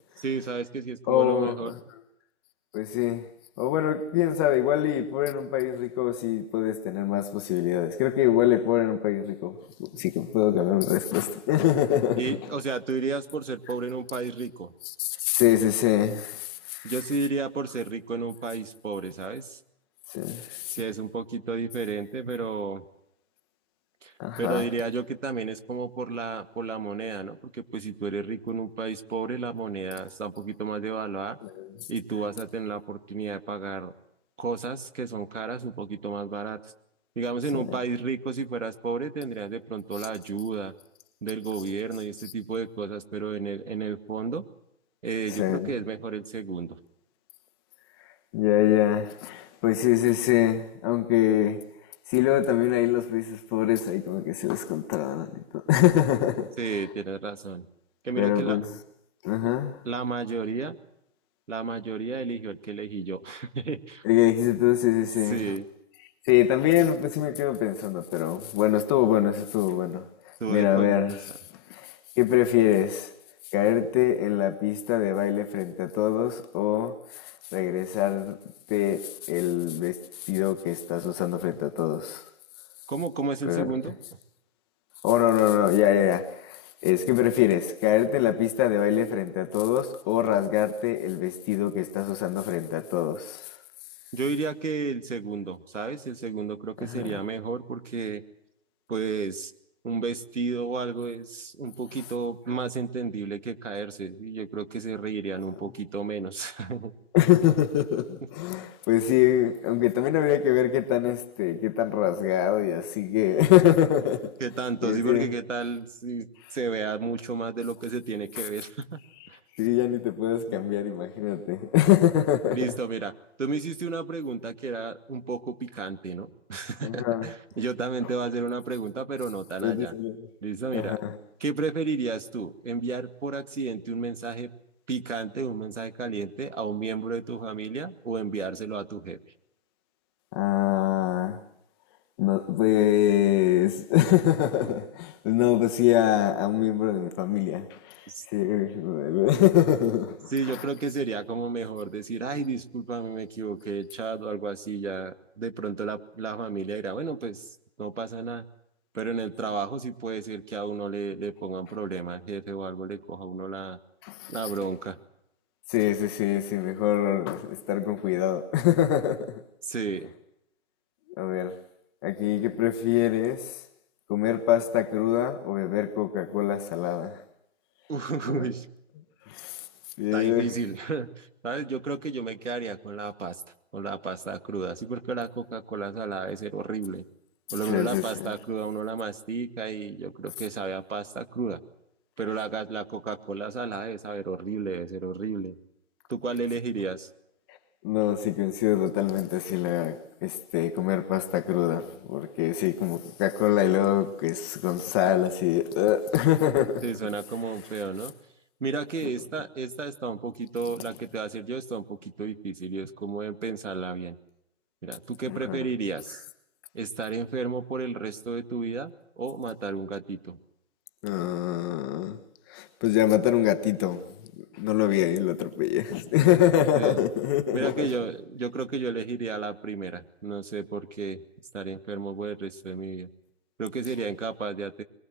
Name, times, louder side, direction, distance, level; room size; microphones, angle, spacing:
voice 1, 0.2-1.7 12.2-14.7 16.8-19.6 20.7-22.9 24.0-31.4 31.9-33.9 34.4-36.7 37.2-40.7 41.2-44.4 45.0-46.8 56.6-57.7 58.0-58.7 59.4-59.5 59.8-60.8 61.5-64.0 65.3-65.7 70.4-71.2 82.9-84.0 94.1-98.2 98.9-99.5 99.8-106.9 114.4-119.0 119.3-119.4 120.5-120.7 122.5-123.1 123.4-129.9 130.4-131.0 131.4-134.5 134.9-139.2 144.6-144.7 148.1-148.2 150.3-157.5 157.8-158.4 158.9-163.8 164.3-165.0 169.6-170.1 177.9-178.7 180.1-183.4 183.7-187.0 187.5-191.6 192.2-195.6 196.1-197.1 206.8-208.1 208.6-214.2 214.8-216.2 216.7-220.4 226.7-227.0 227.5-231.2 231.5-233.1 233.6-234.8, right 4 dB, 80° right, 2.4 m, -32 dB
voice 2, 1.1-1.8 2.7-3.2 3.6-12.4 15.0-16.9 20.1-20.8 24.2-24.6 31.4-31.7 37.5-37.6 45.3-45.7 48.3-51.6 52.1-56.5 58.1-58.7 59.2-59.8 64.0-65.5 66.2-70.0 70.5-71.1 71.7-73.1 73.5-78.4 78.7-82.2 83.5-83.7 85.0-93.5 96.8-97.1 107.1-114.3 114.8-115.3 119.6-122.7 126.8-127.3 129.6-130.3 130.7-131.1 140.3-141.4 142.2-150.6 164.0-164.5 165.7-169.4 171.2-171.6 172.0-173.6 174.1-177.2 178.3-178.5 179.3-179.6 180.0-180.5 187.6-188.3 197.8-206.8 215.3-215.7 221.0-222.2 222.5-224.0 224.5-227.9, left 12 dB, 20° left, 1.3 m, -24 dB
23.5 x 23.0 x 7.9 m
hypercardioid pair, 150°, 36 cm